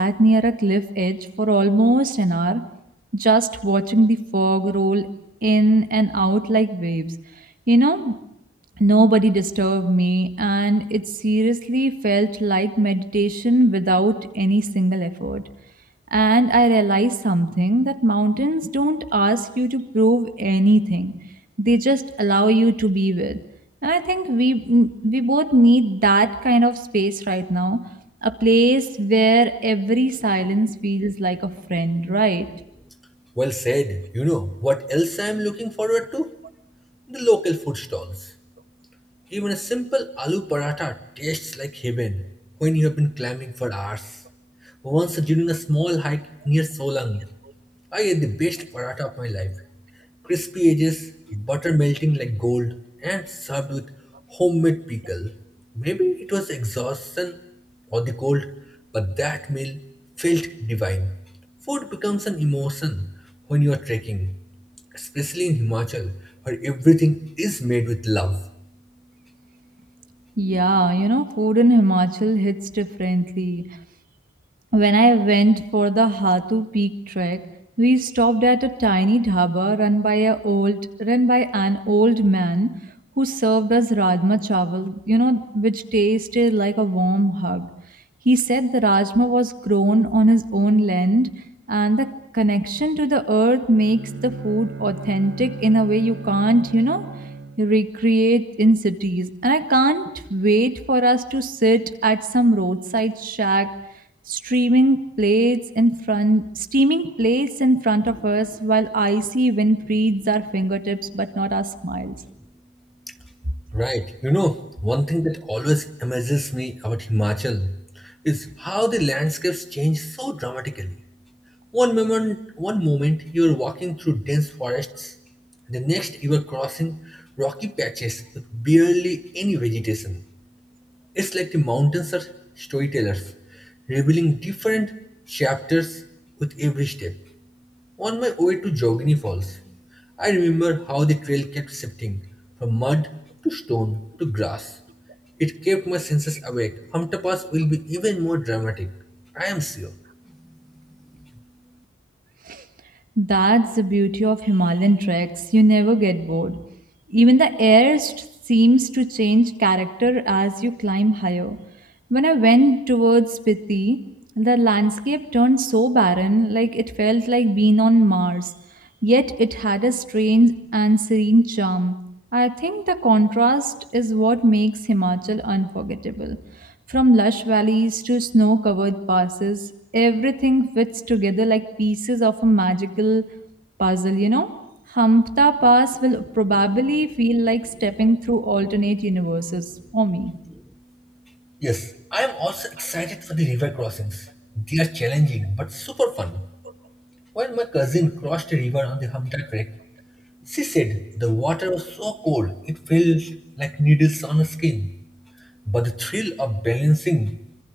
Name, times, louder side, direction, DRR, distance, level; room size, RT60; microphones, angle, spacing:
voice 1, 0.0-2.6 3.1-5.1 5.4-7.1 7.7-8.1 8.8-15.4 16.1-21.1 21.6-23.4 23.8-27.8 28.2-32.5 70.4-73.6 74.7-77.4 77.8-82.7 83.2-87.7 88.3-91.3 91.7-97.0 97.6-103.7 104.3-112.1 152.5-152.6 153.2-156.6 157.1-161.6 162.1-164.0 164.4-168.5 169.0-171.9 172.3-176.4 176.9-179.7 179.9-183.2 183.8-184.5 184.9-189.7 189.9-190.3, right 2 dB, 50° right, 10 dB, 1.9 m, -19 dB
voice 2, 33.4-36.3 37.1-38.3 39.3-42.2 42.6-44.2 44.6-47.2 47.9-49.5 50.2-53.9 54.3-55.3 55.7-57.4 57.9-58.5 58.9-59.8 60.2-61.1 61.7-64.3 64.9-68.4 113.1-113.2 113.7-120.9 121.7-125.2 125.7-130.2 131.1-132.3 132.6-134.9 135.3-136.0 136.4-137.2 138.0-139.6 139.9-142.2 142.6-143.1 143.4-144.8 145.4-148.9 149.3-150.0 151.2-151.3 191.3-191.4 191.6-196.5 197.3-199.7 200.3-207.6, equal, ahead, 10 dB, 1.0 m, -23 dB
Bowed string instrument, 93.7-97.8, right 3 dB, 65° right, 2.2 m, -35 dB
26.0 x 25.5 x 8.1 m, 0.73 s
head